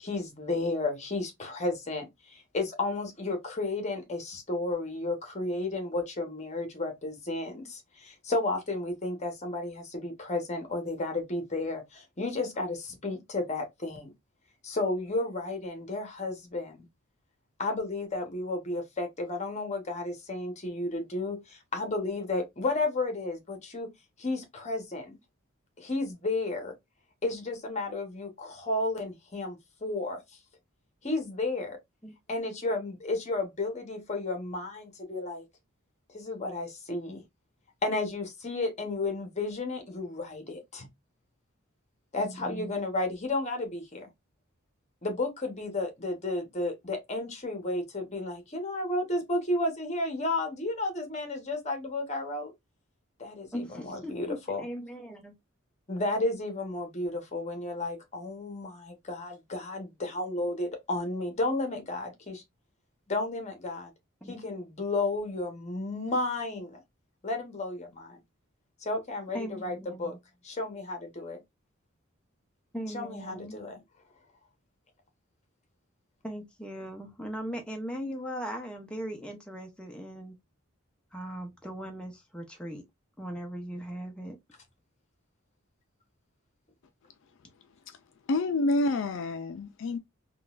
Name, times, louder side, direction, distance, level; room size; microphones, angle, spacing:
voice 1, 0.0-14.1 14.6-16.9 17.6-23.9 24.2-25.2 25.8-26.7 27.2-30.2 31.0-31.8 32.3-35.4 36.1-37.2 37.8-40.9 42.1-44.1 45.0-52.5 53.2-54.7 55.9-62.4 63.1-63.9 64.3-66.8 67.2-68.2 68.8-70.2 70.4-71.4 72.9-73.8, left 2 dB, 35° left, 0.9 m, -32 dB
voice 2, 42.2-42.7 53.5-55.3 64.2-64.5 69.3-70.2 72.7-73.6 76.2-80.4 81.1-82.8 83.2-84.4, equal, 5° left, 0.5 m, -39 dB
voice 3, 88.3-90.0, left 2 dB, 65° left, 0.4 m, -28 dB
3.8 x 2.3 x 2.3 m
head